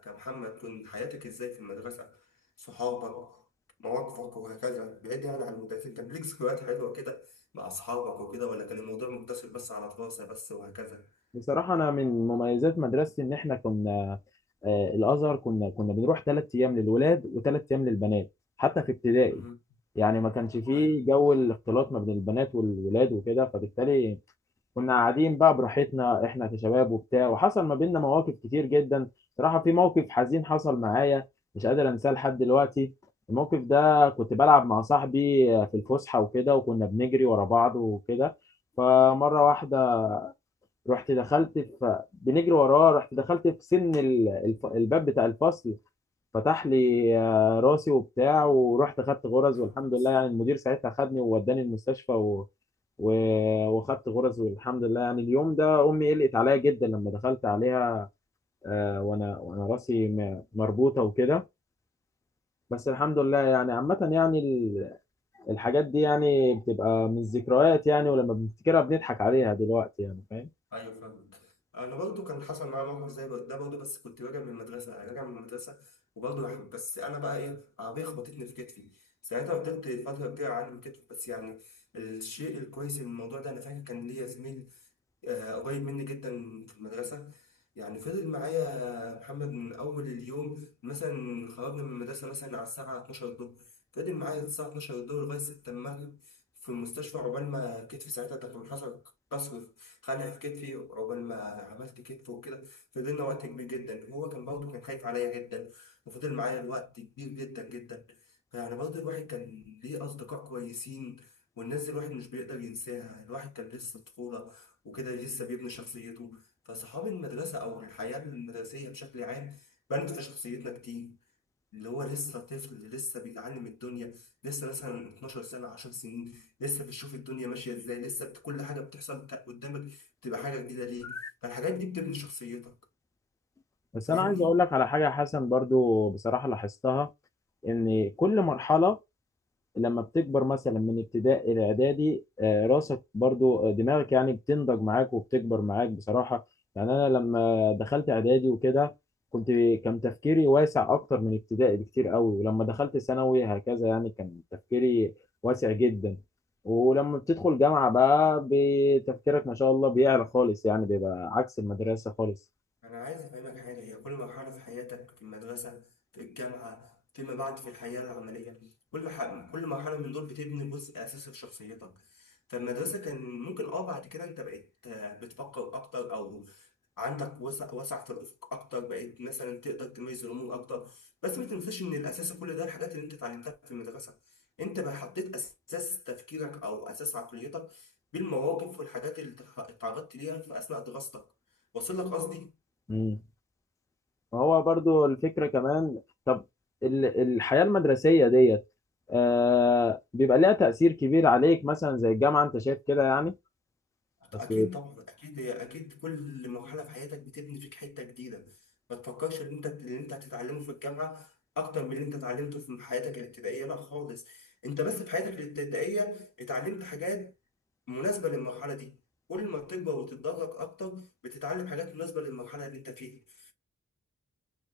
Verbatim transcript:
كمحمد كنت حياتك ازاي في المدرسة، صحابك، مواقفك وهكذا، بعيد يعني عن المدرسين، كان ليك ذكريات حلوة كده مع أصحابك وكده، ولا كان الموضوع مقتصر بس على دراسة بس وهكذا؟ بصراحة أنا من مميزات مدرستي إن إحنا كنا آه، الأزهر كنا كنا بنروح ثلاث أيام للولاد وثلاث أيام للبنات حتى في ابتدائي. مم. يعني ما كانش فيه جو الاختلاط ما بين البنات والولاد وكده، فبالتالي كنا قاعدين بقى براحتنا إحنا كشباب وبتاع. وحصل ما بيننا مواقف كتير جدا. صراحة في موقف حزين حصل معايا مش قادر أنساه لحد دلوقتي. الموقف ده كنت بلعب مع صاحبي في الفسحة وكده، وكنا بنجري ورا بعض وكده. فمرة واحدة رحت دخلت في بنجري وراه، رحت دخلت في سن ال- الف- الباب بتاع الفصل، فتح لي آه، راسي وبتاع، ورحت خدت غرز والحمد لله. يعني المدير ساعتها خدني ووداني المستشفى و... و... وخدت غرز والحمد لله. يعني اليوم ده امي قلقت عليا جدا لما دخلت عليها آه، وانا وانا راسي م- مربوطه وكده. بس الحمد لله يعني عامه يعني ال- الحاجات دي يعني بتبقى من الذكريات يعني، ولما بنفتكرها بنضحك عليها دلوقتي يعني فاهم. ايوه فاهمك. انا برضو كان حصل معايا موقف زي ده برضو، بس كنت راجع من المدرسه راجع من المدرسه وبرضو رايح، بس انا بقى ايه، عربيه خبطتني في كتفي. ساعتها فضلت فتره كبيره عندي من كتفي، بس يعني الشيء الكويس من الموضوع ده، انا فاكر كان ليا زميل آه، قريب مني جدا في المدرسة، يعني فضل معايا محمد من أول اليوم. مثلا خرجنا من المدرسة مثلا على الساعة اتناشر الظهر، فضل معايا الساعة اتناشر الظهر لغاية ستة المغرب في المستشفى، عقبال ما كتفي ساعتها ده كان حصل كسر خلع في كتفي، عقبال ما عملت كتف وكده. فضلنا وقت كبير جدا، هو كان برضه كان خايف عليا جدا، وفضل معايا الوقت كبير جدا جدا. يعني برضه الواحد كان ليه أصدقاء كويسين، والناس دي الواحد مش بيقدر ينساها. الواحد كان لسه طفولة وكده، لسه بيبني شخصيته. فصحاب المدرسة أو الحياة المدرسية بشكل عام بنت في شخصيتنا كتير، اللي هو لسه طفل لسه بيتعلم الدنيا، لسه مثلا اتناشر سنة عشر سنين، لسه بتشوف الدنيا ماشية ازاي، لسه بت- كل حاجة بتحصل قدامك بتبقى حاجة جديدة ليك. فالحاجات دي بتبني شخصيتك. بس انا عايز اقول فاهمني؟ لك على حاجه يا حسن برضو بصراحه لاحظتها، ان كل مرحله لما بتكبر مثلا من ابتدائي الى اعدادي آه، راسك برضو آه، دماغك يعني بتنضج معاك وبتكبر معاك بصراحه. يعني انا لما دخلت اعدادي وكده كنت كان تفكيري واسع اكتر من ابتدائي بكتير قوي، ولما دخلت ثانوي هكذا يعني كان تفكيري واسع جدا. ولما بتدخل جامعه بقى بتفكيرك ما شاء الله بيعلى خالص، يعني بيبقى عكس المدرسه خالص. أنا عايز أفهمك حاجة، هي كل مرحلة في حياتك، في المدرسة، في الجامعة، فيما بعد في الحياة العملية، كل ح... كل مرحلة من دول بتبني جزء أساسي في شخصيتك. فالمدرسة كان ممكن اه بعد كده انت بقيت آه، بتفكر أكتر، أو عندك وسع وسع في الأفق أكتر، بقيت مثلا تقدر تميز الأمور أكتر. بس ما تنساش إن الأساس كل ده الحاجات اللي أنت اتعلمتها في المدرسة. أنت بقى حطيت أساس تفكيرك أو أساس عقليتك بالمواقف والحاجات اللي اتعرضت ليها في أثناء دراستك. وصل لك قصدي؟ مم. هو برضو الفكرة كمان. طب ال- الحياة المدرسية ديت آه بيبقى ليها تأثير كبير عليك مثلا زي الجامعة، انت شايف كده يعني؟ بس اكيد طبعا، اكيد هي اكيد كل مرحله في حياتك بتبني فيك حته جديده. ما تفكرش ان انت اللي انت هتتعلمه في الجامعه اكتر من اللي انت اتعلمته في حياتك الابتدائيه، لا خالص. انت بس في حياتك الابتدائيه اتعلمت حاجات مناسبه للمرحله دي. كل ما بتكبر وتتدرج اكتر بتتعلم حاجات مناسبه للمرحله اللي انت فيها.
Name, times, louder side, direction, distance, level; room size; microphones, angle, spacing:
voice 1, 0.0-2.2 2.6-3.4 3.8-11.1 19.3-19.6 20.7-20.9 49.6-50.0 69.4-69.5 70.7-75.9 76.2-79.0 79.2-84.7 85.2-87.4 87.8-93.7 93.9-96.2 96.6-99.0 99.3-108.2 108.5-111.3 111.6-116.4 116.7-119.6 119.9-121.2 121.7-132.8 134.0-134.6 162.8-176.7 177.0-184.1 184.6-191.3 191.7-192.5 204.2-208.5 208.9-211.3 211.6-217.3 217.9-219.0 219.3-223.5, left 4 dB, 90° left, 1.1 m, -37 dB
voice 2, 11.3-14.2 14.6-18.3 18.6-19.4 20.0-24.2 24.8-29.1 29.4-31.2 31.6-32.9 33.3-38.3 38.8-40.3 40.9-45.8 46.3-52.4 53.0-58.1 58.6-61.5 62.7-65.0 65.5-70.5 131.0-131.2 133.9-137.1 137.6-139.0 139.8-146.4 146.8-148.9 149.3-154.4 154.7-155.1 155.4-156.2 156.7-162.4 192.9-193.2 194.3-196.0 196.3-196.4 196.8-198.6 199.1-203.4 204.5-204.7, left 3 dB, 10° left, 0.3 m, -25 dB
6.2 x 2.2 x 2.3 m
cardioid pair, 45°, 32 cm